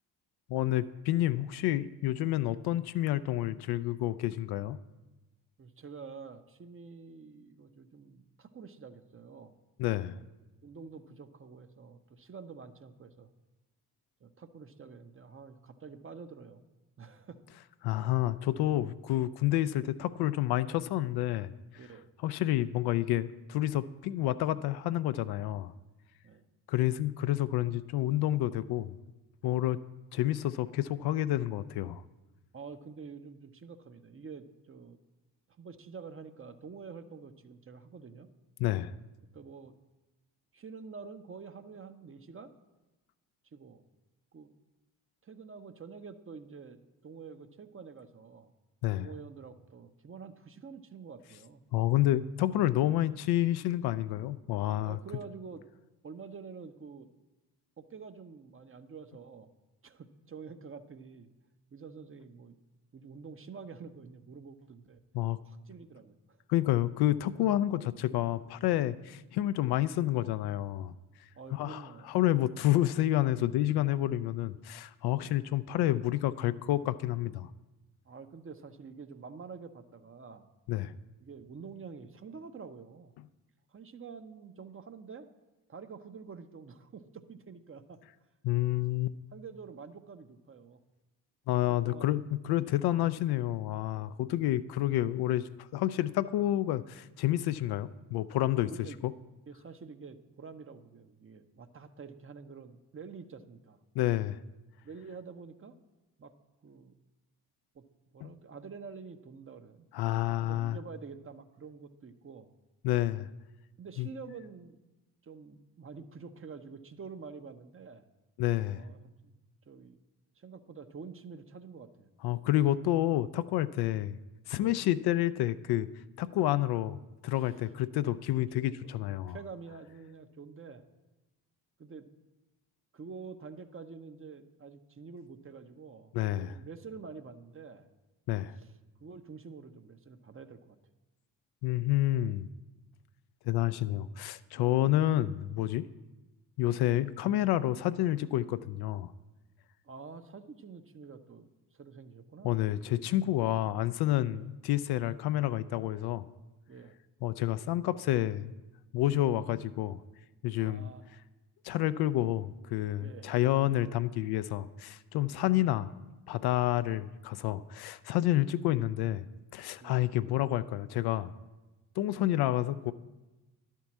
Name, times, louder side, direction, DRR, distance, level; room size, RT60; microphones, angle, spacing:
voice 1, 0.5-4.8 9.8-10.2 17.8-21.5 22.2-25.7 26.7-28.9 29.4-29.8 30.1-32.0 38.6-38.9 48.8-49.1 51.7-55.0 65.1-65.4 66.5-70.9 71.5-77.5 80.7-81.0 88.4-89.1 91.5-98.7 99.0-99.1 104.0-104.4 108.2-108.3 109.9-110.8 112.8-113.3 114.0-114.1 118.4-118.8 122.2-124.2 124.5-125.9 126.2-127.0 127.2-129.4 136.1-136.5 138.3-138.6 141.6-142.5 143.4-145.9 146.6-149.1 152.4-156.3 157.2-158.5 158.9-160.0 160.4-160.9 161.6-165.9 166.3-169.3 169.5-171.3 172.0-172.9, left 14 dB, 60° left, 13 dB, 0.5 m, -29 dB
voice 2, 5.6-9.5 10.6-13.3 14.2-16.6 17.0-17.5 19.7-19.9 21.8-22.1 26.2-26.4 32.5-35.0 35.6-38.3 39.3-39.8 40.5-42.5 43.5-43.8 44.3-44.5 45.2-48.5 49.0-51.6 54.8-55.6 56.0-57.1 57.8-59.5 59.8-61.3 61.7-62.6 62.9-65.0 65.4-66.4 71.4-72.2 75.1-75.3 78.1-80.5 81.2-83.1 83.7-85.3 85.7-88.0 89.3-90.8 91.7-93.1 98.7-99.0 99.5-103.8 104.8-105.7 106.2-106.3 106.6-107.0 107.7-107.9 108.1-112.5 113.8-114.8 115.2-118.1 118.7-119.3 119.7-120.0 120.4-122.1 124.6-124.8 127.3-127.7 128.6-128.9 129.3-130.8 131.8-132.1 132.9-137.9 138.5-138.7 139.0-140.8 144.6-144.9 145.9-146.1 149.8-152.6 154.3-154.5 156.7-157.0 160.6-161.0 163.0-163.3 165.3-165.4 166.8-167.0 169.8-170.0, right 5 dB, 30° right, 10 dB, 0.7 m, -48 dB
11.0 x 4.5 x 7.3 m, 1.1 s
hypercardioid pair, 50°, 44 cm